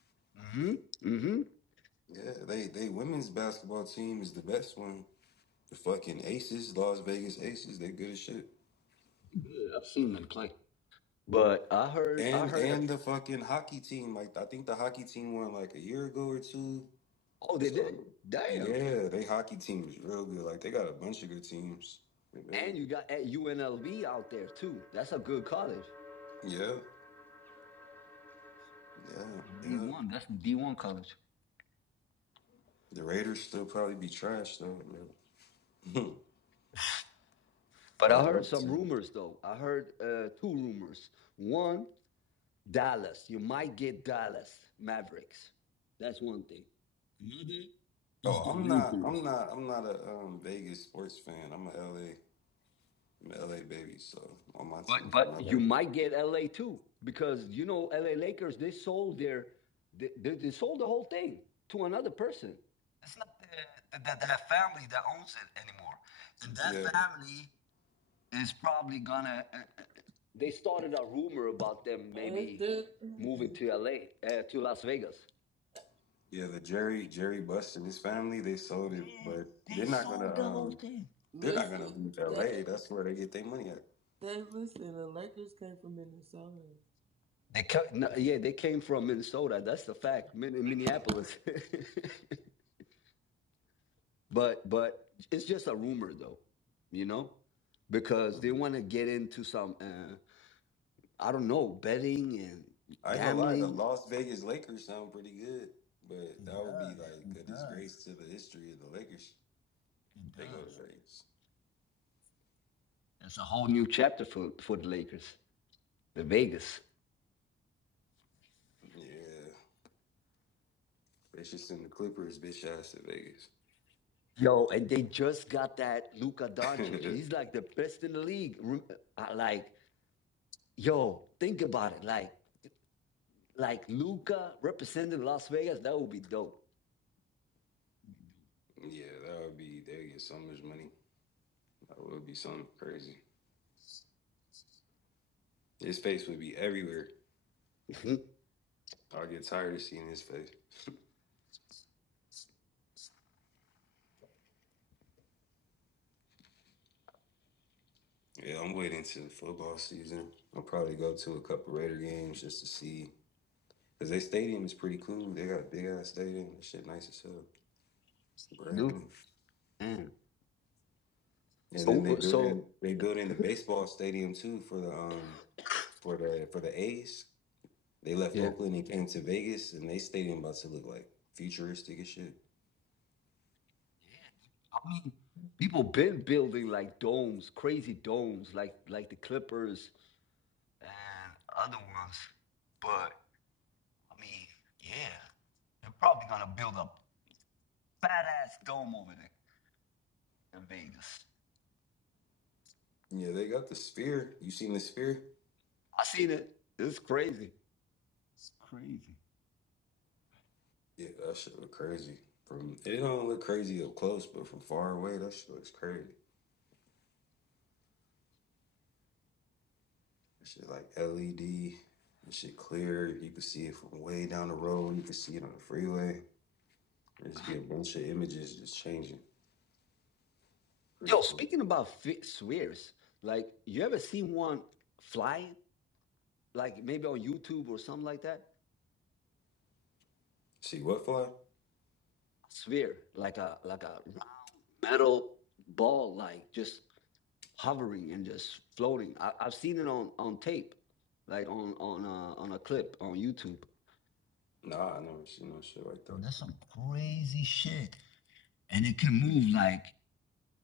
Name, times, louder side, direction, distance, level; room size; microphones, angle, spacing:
voice 1, 0.4-1.4 9.3-10.5 11.3-12.8 17.4-17.9 18.3-18.7 22.5-25.8 29.5-31.1 36.7-37.0 38.0-41.1 41.4-41.9 42.7-45.5 46.0-46.6 47.2-47.7 48.2-49.1 54.9-59.4 59.9-61.4 61.7-62.6 63.0-67.5 68.3-69.9 70.3-72.6 73.2-75.2 79.1-79.4 79.7-81.1 87.5-91.2 91.7-92.2 94.3-94.9 95.3-96.3 96.9-97.3 97.9-100.2 101.2-102.6 103.1-103.8 106.4-107.0 107.2-107.8 110.2-110.7 113.2-115.3 116.2-116.8 124.4-128.8 129.2-129.6 130.8-132.3 133.6-136.5 143.9-144.0 147.9-148.2 151.7-151.8 152.3-152.4 153.0-153.1 168.7-168.9 169.8-170.1 171.9-172.5 175.1-175.9 178.3-178.5 184.1-184.3 184.8-185.1 185.6-189.9 190.8-192.3 192.8-193.1 194.2-194.5 194.8-195.3 195.8-196.9 198.0-199.3 200.5-201.2 205.9-206.4 206.8-207.5 208.4-209.0 227.4-227.5 231.1-232.9 233.2-234.6 235.0-235.5 236.5-238.4 242.5-244.5 244.8-245.2 245.7-246.8 247.6-250.6 251.3-253.6 256.1-257.9 258.7-259.9, left 10 dB, 85° left, 1.0 m, -34 dB
voice 2, 2.1-5.0 5.7-8.4 12.2-16.9 17.6-18.0 18.5-22.0 22.3-22.8 26.4-26.9 29.0-29.9 32.9-35.1 35.4-35.5 35.8-36.2 38.1-38.8 48.2-52.2 53.2-55.6 66.6-66.9 76.3-80.8 81.4-83.8 98.3-98.6 103.0-105.7 106.0-109.3 110.4-111.2 118.8-119.6 121.3-123.5 126.6-127.2 138.8-140.9 141.9-143.2 145.8-147.1 149.1-151.0 158.3-163.1 164.0-167.5 168.5-169.1 171.7-175.4 176.0-177.2 178.0-181.0 181.4-182.3 185.4-185.5 203.1-205.2 211.0-212.2 212.5-216.1 220.4-221.8 222.2-226.2 227.2-229.2 231.0-231.1 240.6-241.3 254.6-256.2, left 8 dB, 60° left, 1.3 m, -38 dB
sound 1, 23.8-29.8, left 2 dB, 10° left, 2.9 m, -54 dB
voice 3, 72.1-73.6 75.7-75.8 81.3-81.9 82.3-82.6 84.2-86.8 90.6-91.2, right 5 dB, 30° right, 0.8 m, -41 dB
21.5 x 14.0 x 4.0 m
wide cardioid pair, 180°, 19 cm